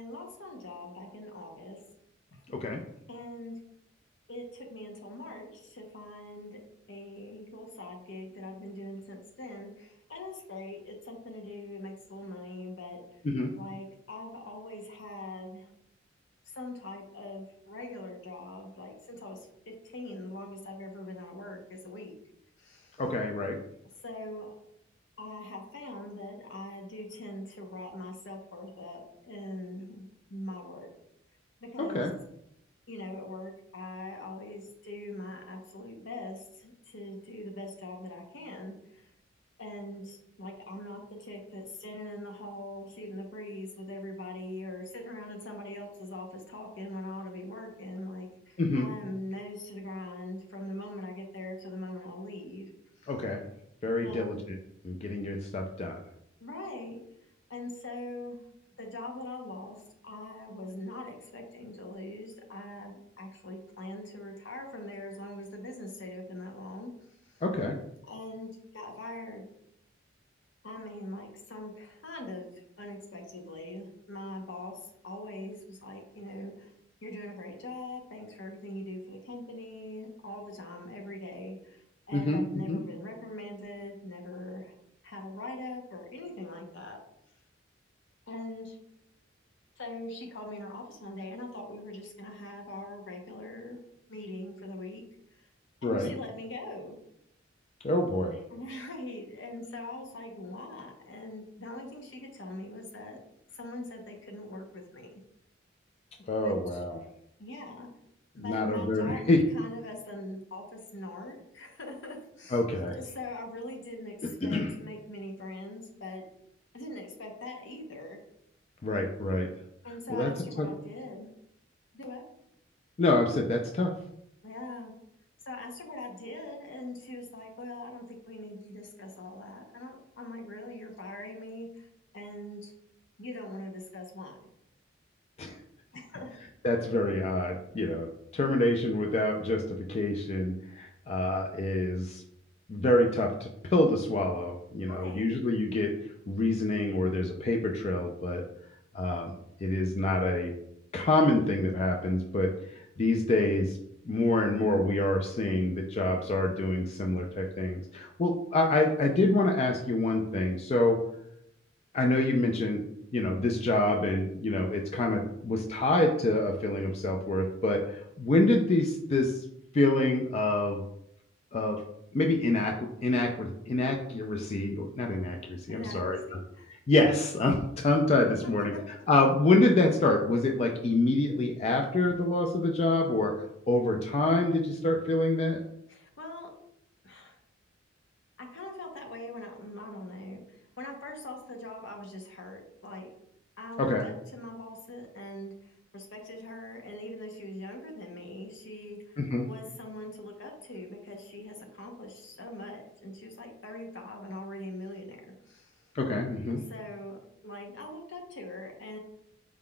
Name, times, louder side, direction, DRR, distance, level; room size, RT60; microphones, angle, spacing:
voice 1, 0.0-1.8 2.3-2.4 3.1-3.6 4.3-6.6 6.9-13.2 13.6-15.7 16.5-19.4 19.7-22.1 22.6-23.0 23.8-24.5 25.2-30.9 31.6-32.1 32.9-39.1 39.6-53.2 54.0-54.4 56.4-57.0 57.5-58.4 58.8-59.8 60.0-66.9 67.2-67.4 68.0-69.5 70.6-76.7 77.0-84.7 85.0-87.0 88.3-88.8 89.8-93.8 94.1-95.0 95.3-95.5 95.8-97.0 98.5-103.2 103.5-105.2 106.4-106.8 107.4-107.9 108.4-112.6 113.0-116.3 116.7-118.2 119.8-121.3 121.9-122.2 124.4-124.9 125.5-131.9 132.1-132.7 133.2-134.4 135.9-136.3 144.9-145.3 175.7-176.7 178.4-178.8 185.9-186.5 187.0-187.4 188.4-193.1 193.6-205.9 206.5-207.2 207.4-209.0, left 1 dB, 70° left, 2 dB, 0.8 m, -42 dB
voice 2, 2.5-2.8 13.2-13.5 23.0-23.6 31.8-32.1 48.6-48.9 53.1-53.4 53.8-54.3 54.9-56.0 67.4-67.8 82.1-82.4 82.7-82.8 95.8-96.1 97.8-98.4 106.3-107.0 108.4-109.4 112.5-113.0 114.2-114.7 118.8-119.5 120.1-120.3 120.6-120.7 123.0-123.9 135.4-135.6 136.6-139.6 139.9-142.2 142.7-145.9 146.3-148.4 148.9-149.3 149.6-150.5 150.9-153.8 154.1-161.0 161.9-162.8 163.1-169.4 169.7-170.8 171.5-171.8 172.1-176.2 176.9-178.7 179.1-183.3 183.7-185.6 193.8-194.0 199.2-199.5 205.9-206.6, left 2 dB, 35° left, 3 dB, 0.3 m, -27 dB
4.8 x 2.2 x 3.7 m, 0.75 s
head